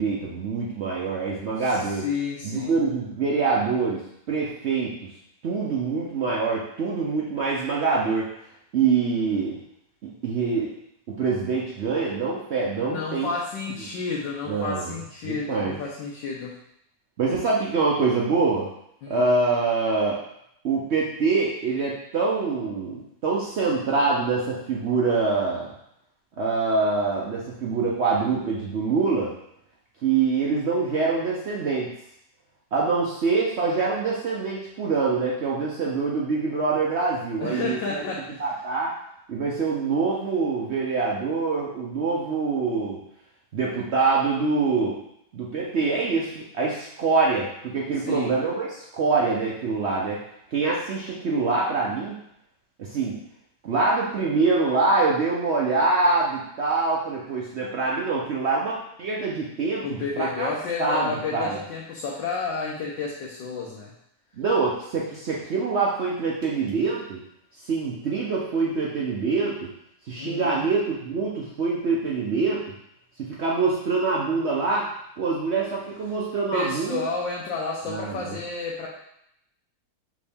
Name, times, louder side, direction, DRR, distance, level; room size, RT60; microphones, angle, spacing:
voice 1, 0.0-2.0 2.4-4.0 4.3-4.9 5.4-8.3 8.7-9.5 10.0-10.7 11.2-13.3 14.5-14.9 15.2-15.8 17.2-18.7 19.1-20.2 20.6-25.7 26.4-29.3 30.0-31.9 32.7-38.0 38.4-38.9 39.3-43.0 43.5-45.0 45.3-50.2 50.5-52.2 52.8-53.2 53.6-60.5 60.8-61.6 64.4-67.2 67.6-69.7 70.1-72.7 73.2-74.9 75.2-77.0 77.9-78.4, right 4 dB, 75° right, -4 dB, 0.6 m, -25 dB
voice 2, 2.0-2.7 12.8-16.6 19.0-19.3 37.4-38.4 48.0-48.3 59.8-63.9 70.2-70.7 76.5-78.9, left 4 dB, 85° left, -4 dB, 1.4 m, -31 dB
4.9 x 2.7 x 3.4 m, 0.76 s
omnidirectional pair, 2.0 m